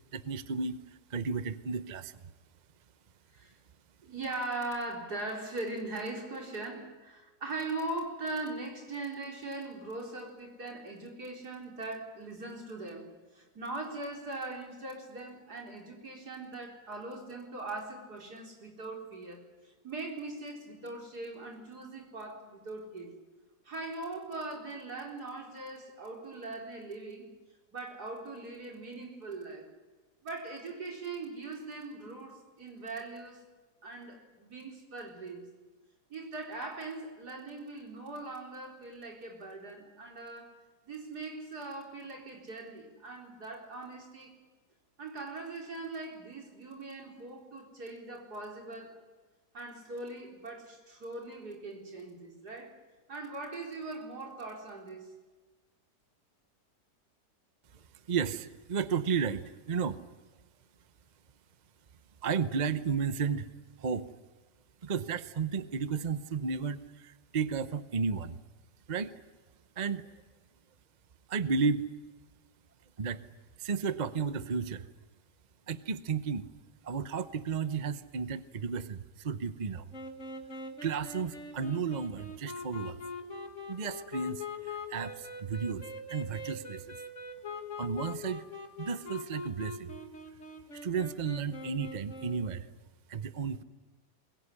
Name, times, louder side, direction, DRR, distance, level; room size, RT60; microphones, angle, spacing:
voice 1, 0.1-0.8 1.1-2.2 58.1-60.0 62.2-63.5 63.8-64.1 64.8-68.4 68.9-69.1 69.8-70.1 71.3-71.9 73.0-73.2 73.6-74.9 75.7-76.5 76.8-79.8 80.8-83.0 83.7-87.0 87.8-88.4 88.8-89.9 90.7-92.7 93.1-93.6, right 5 dB, 40° right, 12 dB, 0.7 m, -33 dB
voice 2, 4.0-13.1 13.3-23.1 23.6-27.3 27.7-29.7 30.2-33.4 33.8-35.5 36.1-44.3 45.0-49.0 49.5-52.8 53.1-55.1, right 2 dB, 60° right, 1 dB, 4.6 m, -41 dB
sound 1, 79.9-92.5, left 2 dB, 45° left, 2.4 m, -43 dB
22.0 x 22.0 x 9.9 m, 1.3 s
omnidirectional pair, 1.9 m